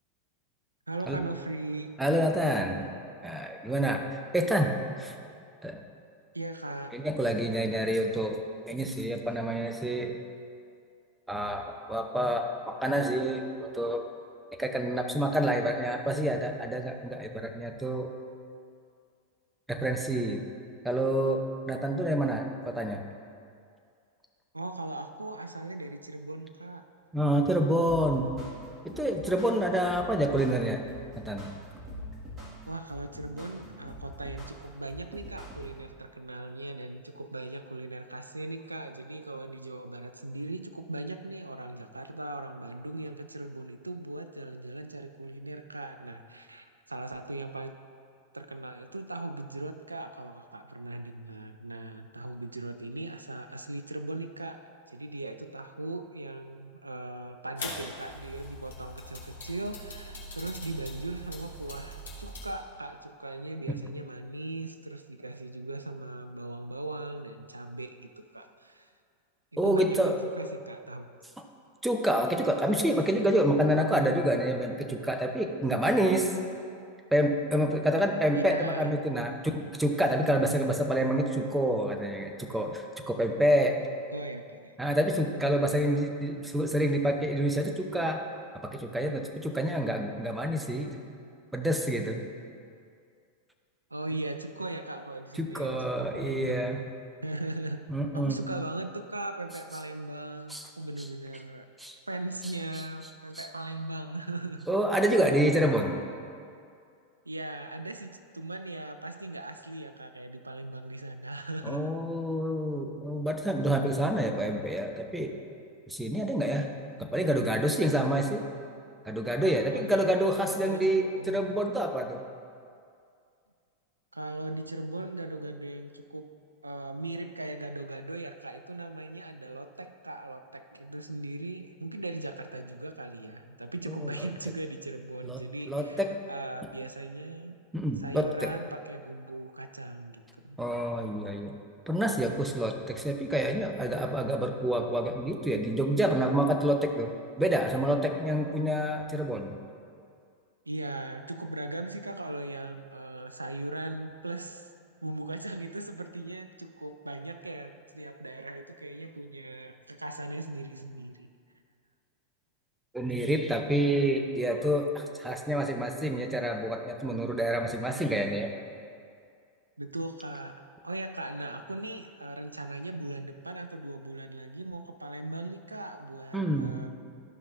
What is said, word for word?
Hal- Halo Nathan. Nah, gimana? Eh Tan, eh, ini aku lagi nyari-nyari untuk ini sih apa namanya sih uh, apa makanan sih untuk meningkatkan nafsu makan lah ibaratnya apa sih ada ada nggak nggak ibaratnya tuh referensi. Kalau Nathan tuh dari mana kotanya? Oh, kalau aku asalnya dari Cirebon, Kak. Oh, Cirebon. Itu Cirebon ada apa aja kulinernya, Nathan? Wah, kalau Cirebon eh, kota yang cukup banyak nih, Kak, kuliner terkenalnya dan cukup banyak kuliner khasnya nih, Kak. Jadi kalau di Jawa Barat sendiri cukup banyak nih orang Jakarta, orang Bandung yang ke Cirebon itu buat jalan-jalan cari kuliner, Kak. Nah, salah satu yang paling terkenal itu tahu gejrot, Kak, kalau Kakak pernah dengar. Nah, tahu gejrot ini asal asli Cirebon nih, Kak. Jadi dia itu tahu yang eh, padat ya, Kak. Dia dipotong kecil-kecil, terus dibanjur sama kuah cuka, Kak. Cukanya biasanya manis, terus dikasih juga sama bawang-bawang dan cabe gitu, Kak. Itu Oh gitu. aku suka sih, Kak, tahu. Cuka, pakai cuka. Kami sih pakai juga juga. Makanan aku ada juga nih yang pakai cuka, tapi nggak manis. Pem, em, katakan pempek sama kami itu nah cu- cuka tapi kalau bahasa bahasa Palembang itu cuko katanya cuko cuko pempek. Oh ya. Nah, tapi su- kalau bahasa yang di- di- su- sering dipakai Indonesia itu cuka. Nah, pakai cukanya tapi cukanya nggak nggak manis sih, pedes gitu. Oh iya, cuko ya, Kak. Kalau di sana Cuko, disebutnya iya. cuko. Aku Mm-mm. suka banget tuh, Kak, pempek Palembang. Aku bener-bener fansnya pempek Palembang. Oh, ada juga di Cirebon. Ya, ada sih, cuman ya pasti nggak asli ya, Kak, kayak di Palembang di sana. Oh, oh, berarti sampai udah hampir ke sana ya Pak M P ya. Tapi di sini ada nggak ya? Paling gado-gado sih yang sama sih. Gado-gado ya. Tapi gado-gado khas yang di Cirebon tuh apa tuh? Kalau di Cirebon, gado-gado yang cukup eh, mirip kayak gado-gado ya, Kak, itu namanya ada lotek, Kak. Lotek itu sendiri mungkin dari Jakarta juga kali ya, tapi cukup Oh, banyak lotek. juga di Cirebon. Lot, Jadi lotek. eh, biasanya Mm-mm, lotek. sayuran pakai bumbu kacang gitu. Oh iya iya. Pernah sih aku selotek, tapi kayaknya agak apa agak berkuah-kuah agak gitu ya. Di Jogja pernah aku makan lotek tuh. Beda sama lotek yang punya Cirebon. Iya, cukup beragam sih, Kak, kalau yang eh, sayuran plus bumbu kacang itu sepertinya cukup banyak ya. Setiap daerah itu kayaknya punya kekhasannya sendiri-sendiri. Oh, mirip tapi dia tuh khasnya masing-masing ya cara buatnya tuh menurut daerah masing-masing kayaknya ya. Betul, Kak. Oh ya, Kak. Nah, aku nih eh, rencananya bulan depan atau dua bulan lagi mau ke Palembang nih, Kak, buat Hmm. eh,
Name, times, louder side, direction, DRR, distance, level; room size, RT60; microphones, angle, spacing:
voice 1, 0.9-1.9 6.3-7.0 24.5-26.8 32.7-47.8 48.3-68.9 69.6-71.1 78.3-78.9 84.1-84.7 85.2-85.5 93.9-96.6 97.2-97.8 98.1-101.7 102.1-104.7 107.3-111.9 119.7-120.8 121.1-121.8 124.1-126.2 126.6-137.6 138.0-140.6 150.7-154.7 155.0-161.3 169.8-176.9, right 2 dB, 80° right, 8 dB, 0.3 m, -39 dB
voice 2, 2.0-2.9 3.2-5.1 5.6-5.8 6.9-8.4 8.7-10.2 11.3-14.0 14.6-18.1 19.7-20.4 20.8-23.0 27.1-28.3 28.8-30.8 31.2-31.5 63.7-63.8 69.6-70.2 71.8-76.3 77.1-83.8 84.8-88.2 88.5-91.0 91.5-92.2 95.4-96.8 97.9-98.4 100.5-100.7 101.8-102.0 103.4-103.5 104.7-106.0 111.6-115.4 115.9-116.7 117.0-118.4 119.0-122.2 133.9-134.3 135.2-136.1 137.7-138.5 140.6-141.5 141.9-147.1 147.4-149.5 162.9-168.5 176.3-176.8, right 1 dB, 5° right, 4 dB, 0.7 m, -28 dB
sound 1, 27.9-35.9, left 1 dB, 20° right, 1.9 m, -44 dB
sound 2, 57.6-62.5, left 1 dB, 65° left, 1.6 m, -42 dB
13.0 x 5.3 x 2.6 m, 2.3 s
figure-of-eight pair, 90°, 0 cm